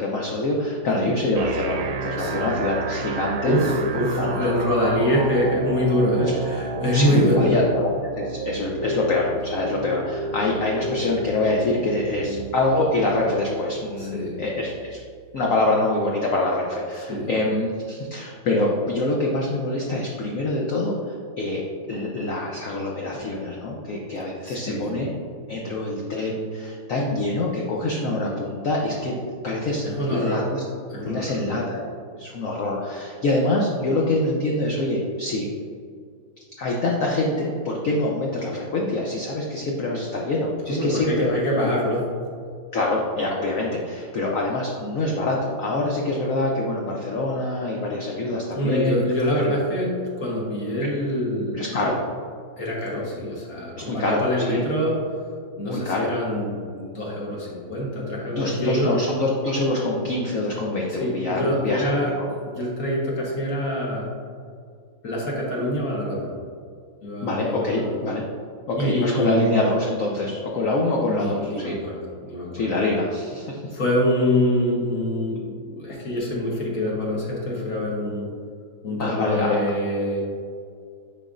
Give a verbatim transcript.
más sólido. Claro, yo soy de Barcelona, entonces Barcelona, ciudad gigante. Uf, uf, algo el rodaní es, es muy duro, es, es muy duro. Vaya, es, es, es lo peor, o sea, es lo peor. Hay, hay una expresión que no voy a decir que es algo y la Renfe después. Sí. Es, es una palabra no muy bonita para la Renfe. Sí. Eh, pero yo lo que más me molesta es, primero de todo, eh, las aglomeraciones, ¿no? Que, que a veces se pone metro, el tren tan lleno que coges una hora punta y es que pareces un horror. Terminas en lata. Es un horror. Y además, yo lo que no entiendo es, oye, si hay tanta gente, ¿por qué no aumentas la frecuencia? Si sabes que siempre vas a estar lleno. Si es que Porque hay que, siempre. hay que pagarlo. Claro, ya, obviamente. Pero además, no es barato. Ahora sí que es verdad que, bueno, en Barcelona hay varias ayudas Hombre, yo, también. yo la verdad es que cuando pillé el... Pero es caro. Era caro, sí, o sea, Es muy pagaba caro, el sí. metro, no Muy sé si caro. eran dos euros cincuenta, tres euros, Dos, dos, no, son dos, dos euros con quince o dos con veinte un sí, via- un pero viaje. era, yo el trayecto que hacía era Plaza Cataluña Badalona. Vale, Iba ok, vale. Ok, ibas con la y línea dos entonces. O con la uno o con la dos, ni me sí. acuerdo, ni me Sí, la acuerdo. liga. Fue un... Es que yo soy muy friki del baloncesto y fui a ver un, un Ah, vale, torneo vale. de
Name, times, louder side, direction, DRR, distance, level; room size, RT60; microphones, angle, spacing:
voice 1, 0.0-3.6 4.2-4.5 6.9-7.1 7.3-7.9 8.2-15.0 15.3-21.6 21.9-25.1 25.5-29.2 29.4-29.8 30.1-30.6 30.9-35.5 36.6-41.3 42.7-49.0 49.3-49.5 50.8-50.9 51.5-52.0 53.8-54.6 55.6-56.1 58.3-62.3 67.2-68.3 68.7-71.8 72.5-73.6 79.0-79.6, left 2 dB, 80° left, -2 dB, 0.7 m, -25 dB
sound 1, 1.4-15.3, right 2 dB, 80° right, 1.3 m, -32 dB
voice 2, 2.2-2.5 3.4-7.5 14.0-14.4 17.1-17.3 24.4-24.9 29.8-30.4 30.9-31.4 40.7-42.1 48.5-51.9 52.6-55.0 55.6-59.0 61.0-64.1 65.0-66.3 67.0-68.0 68.8-69.5 71.0-72.7 73.7-78.3 78.8-80.2, equal, 50° left, -4 dB, 1.5 m, -25 dB
9.8 x 4.2 x 2.5 m, 2.2 s
omnidirectional pair, 2.3 m